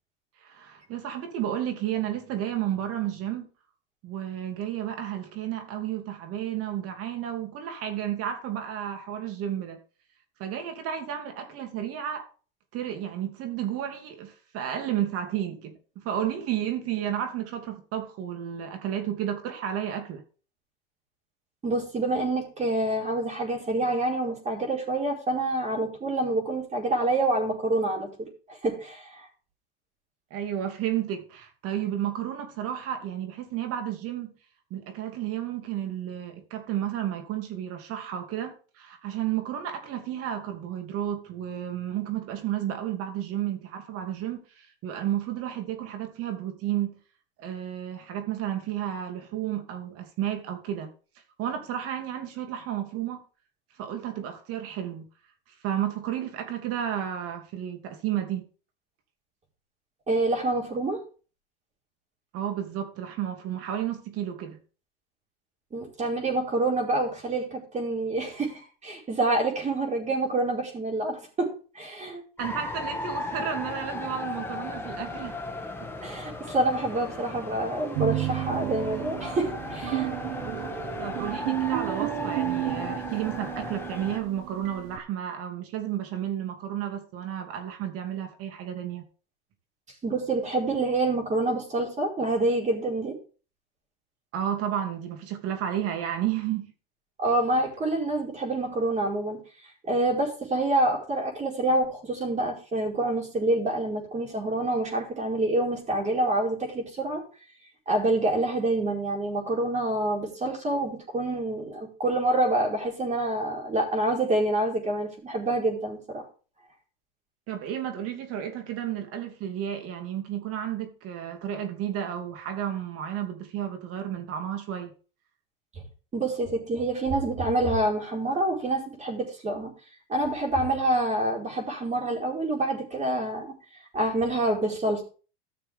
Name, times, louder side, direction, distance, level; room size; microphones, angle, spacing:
voice 1, 0.4-3.5 4.0-9.8 10.4-12.3 12.7-15.8 16.0-20.2 30.3-34.3 34.7-47.0 47.4-50.9 51.4-53.2 53.8-55.1 55.6-58.4 62.3-64.6 72.4-75.4 75.8-75.9 81.0-89.0 94.3-96.7 117.5-124.9, right 10 dB, 50° right, 2.8 m, -32 dB
voice 2, 21.6-29.3 60.1-61.0 65.7-72.2 76.0-80.1 90.0-93.2 97.2-99.4 99.8-107.2 107.9-116.2 126.1-129.7 130.1-133.5 133.9-135.0, right 2 dB, 25° right, 4.8 m, -27 dB
sound 1, 72.4-84.2, left 2 dB, 10° left, 1.8 m, -36 dB
sound 2, 78.0-85.0, right 16 dB, 70° right, 1.1 m, -32 dB
14.5 x 6.8 x 3.6 m
supercardioid pair, 110°, 29 cm